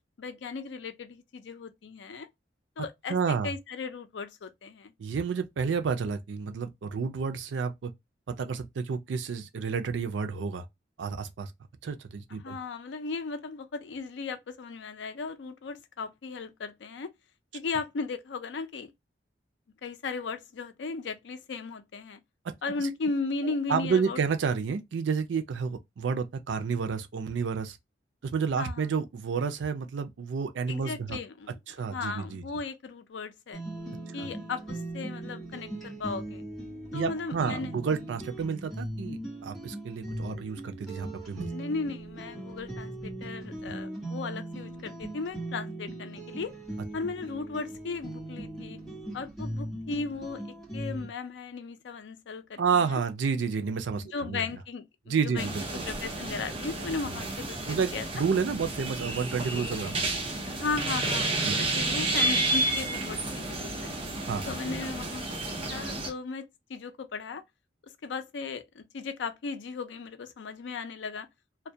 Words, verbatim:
वैज्ञानिक रिलेटेड ही चीज़ें होती हैं, तो ऐसे कई अच्छा, सारे रूट वर्ड्स होते हैं। ये मुझे पहली बार पता चला कि मतलब रूट वर्ड से आप पता कर सकते हो कि वो किस रिलेटेड ये वर्ड होगा आ आस-पास का। अच्छा, अच्छा, जी, जी, बताइए। हाँ, मतलब ये मतलब बहुत ईज़िली आपको समझ में आ जाएगा और रूट वर्ड्स काफ़ी हेल्प करते हैं, क्योंकि आपने देखा होगा ना कि कई सारे वर्ड्स जो होते हैं एग्ज़ैक्टली सेम होते हैं अच्छा, और जैसे उनकी कि मीनिंग भी आप नियर जो ये अबाउट कहना चाह रही हैं कि जैसे कि एक ह वर्ड होता है कार्निवोरस, ओमनीवोरस, तो उसमें जो लास्ट में हाँ, जो वोरस है मतलब वो एनिमल्स में था। एग्ज़ैक्टली अच्छा, जी, जी, हाँ, जी, वो जी। एक रूट वर्ड्स है अच्छा, कि आप उससे मतलब कनेक्ट कर पाओगे। तो ये आपको मतलब कहाँ मैंने गूगल ट्रांसलेट पे मिलता था कि आप इसके लिए कुछ और यूज़ करती थी जहाँ पे आपको ये मिलता नहीं, नहीं, नहीं, मैं गूगल ट्रांसलेटर अ, वो अलग से यूज़ करती थी मैं ट्रांसलेट करने के लिए था? और मैंने रूट वर्ड्स की एक बुक ली थी और वो बुक थी वो एक मैम है निमिषा बंसल करके हाँ, हैं, हाँ। जी, जी, जी, नहीं मैं जो समझता हूँ। जी, हाँ। बैंकिंग जी, जो जी, हाँ, बैंकिंग की बिल्कुल। प्रिपरेशन कराती हैं, तो मैंने वहाँ से बुक उनका एक लिया था। रूल है ना बहुत famous one twenty rules of grammar. हाँ, हाँ, हाँ, वन ट्वेंटी रूल्स एंड उनके रूट वर्ड्स भी बहुत हैं। हाँ, तो हाँ। मैंने वहाँ से सीखा, तो मैं चीज़ों को पढ़ा, उसके बाद से चीज़ें काफ़ी ईज़ी हो गई, मेरे को समझ में आने लगा। अब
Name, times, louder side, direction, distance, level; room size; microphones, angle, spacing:
voice 1, 0.2-2.3 2.8-3.2 3.4-4.9 12.4-17.1 17.5-18.9 19.8-22.2 22.6-24.2 28.6-28.8 30.7-31.5 31.9-33.6 34.1-36.4 36.9-37.7 41.5-46.5 46.9-48.8 49.1-50.4 50.7-52.6 52.9-53.0 54.0-58.0 60.5-63.9 64.5-66.4 66.7-67.4 68.0-71.3, left 4 dB, 75° left, 0.4 m, -36 dB
voice 2, 3.1-3.5 5.0-7.9 8.3-10.7 11.0-11.5 11.8-12.6 22.4-22.5 23.4-27.8 28.2-31.2 31.7-32.5 34.2-34.3 36.9-41.5 52.6-54.4 55.1-55.8 57.0-57.1 57.7-60.2 61.3-61.7 64.3-64.7, right 5 dB, 90° right, 0.4 m, -30 dB
sound 1, 33.5-51.1, right 1 dB, ahead, 1.0 m, -39 dB
sound 2, 55.4-66.1, right 2 dB, 30° right, 0.6 m, -31 dB
2.2 x 2.1 x 2.6 m
head